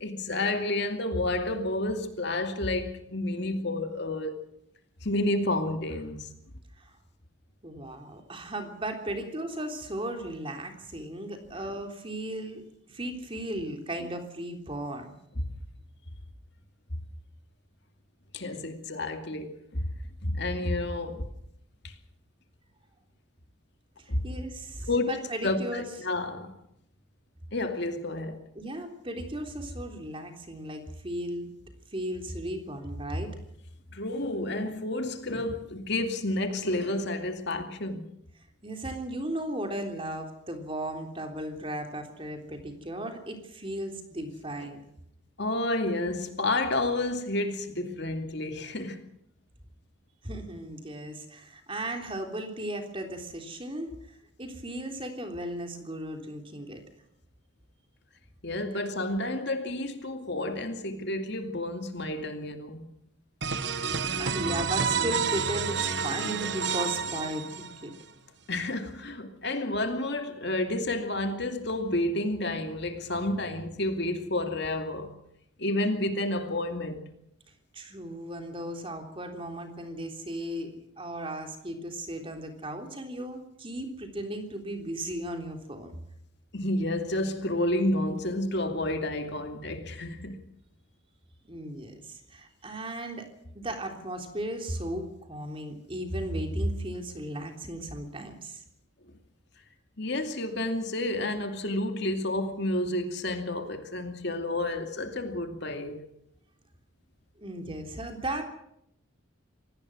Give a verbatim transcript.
Exactly, and the water bubbles splashed like mini fo- uh, mini fountains. Wow, but pedicures are so relaxing. Uh, feel feet feel kind of reborn. Yes, exactly. And you know, Yes, foot but scrub. pedicures, Yeah, yeah. Please go ahead. yeah, pedicures are so relaxing. Like feel feels reborn, right? True, and foot scrub gives next level satisfaction. Yes, and you know what I love? The warm towel wrap after a pedicure. It feels divine. Oh yes, spa towels hits differently. Yes, and herbal tea after the session. It feels like a wellness guru drinking it. Yes, but sometimes the tea is too hot and secretly burns my tongue, you know. Yeah, but still pretend it's fine because by etiquette. And one more uh, disadvantage though, waiting time. Like sometimes you wait forever, even with an appointment. True, and those awkward moments when they say or ask you to sit on the couch and you keep pretending to be busy on your phone. Yes, just scrolling nonsense to avoid eye contact. Mm, yes, and the atmosphere is so calming, even waiting feels relaxing sometimes. Yes, you can say, and absolutely soft music, scent of essential oil, such a good vibe. Mm, yes, uh, that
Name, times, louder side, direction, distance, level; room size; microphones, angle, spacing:
voice 1, 0.0-4.4 5.0-6.3 15.4-15.5 18.3-19.8 20.2-21.2 21.8-21.9 24.1-24.2 24.9-25.2 25.4-26.5 27.5-28.4 33.9-38.1 45.4-49.0 58.4-62.9 68.5-75.1 75.6-77.0 86.5-90.4 100.0-106.0, left 1 dB, 55° left, 2.6 m, -30 dB
voice 2, 7.6-15.1 24.0-25.9 28.6-31.5 31.9-33.4 38.6-44.8 50.2-56.8 58.7-58.8 64.0-67.9 77.7-85.9 91.5-93.3 93.6-98.6 107.4-108.4, right 1 dB, 25° right, 3.5 m, -36 dB
sound 1, 63.4-68.0, right 6 dB, 55° right, 1.2 m, -29 dB
26.0 x 18.0 x 6.3 m
head